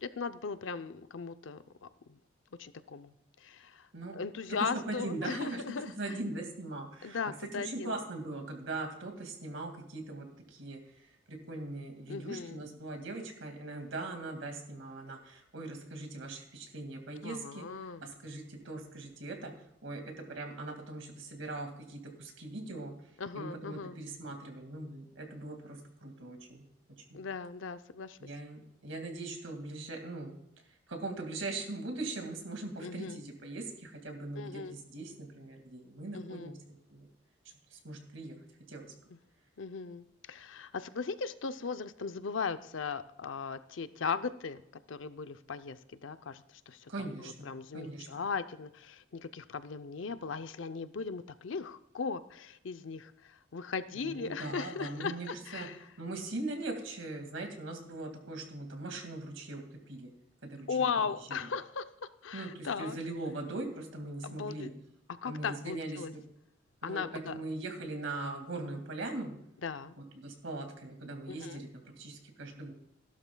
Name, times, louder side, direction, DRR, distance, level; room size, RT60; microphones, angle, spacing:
voice 1, 0.0-2.2 2.6-3.9 4.1-6.2 7.0-7.9 12.1-12.6 17.2-18.0 23.2-24.0 27.1-28.2 32.8-33.2 34.4-34.8 36.1-36.6 39.1-39.2 39.6-44.6 44.9-46.9 47.2-55.8 60.7-63.0 64.2-64.7 65.2-66.1 66.8-67.4 69.6-70.0 71.3-71.6, left 5 dB, 80° left, 11 dB, 0.6 m, -38 dB
voice 2, 4.5-5.6 5.9-7.2 7.5-19.5 19.8-22.9 23.3-26.7 27.0-27.2 28.2-30.4 30.9-36.5 36.9-37.1 37.7-38.4 38.7-38.9 46.9-47.3 47.7-48.1 54.0-55.7 56.0-60.1 60.4-60.7 61.3-61.5 62.3-64.7 65.2-66.2 66.8-69.3 70.1-72.7, right 2 dB, 85° right, 3 dB, 2.1 m, -40 dB
16.5 x 11.5 x 2.3 m, 0.78 s
head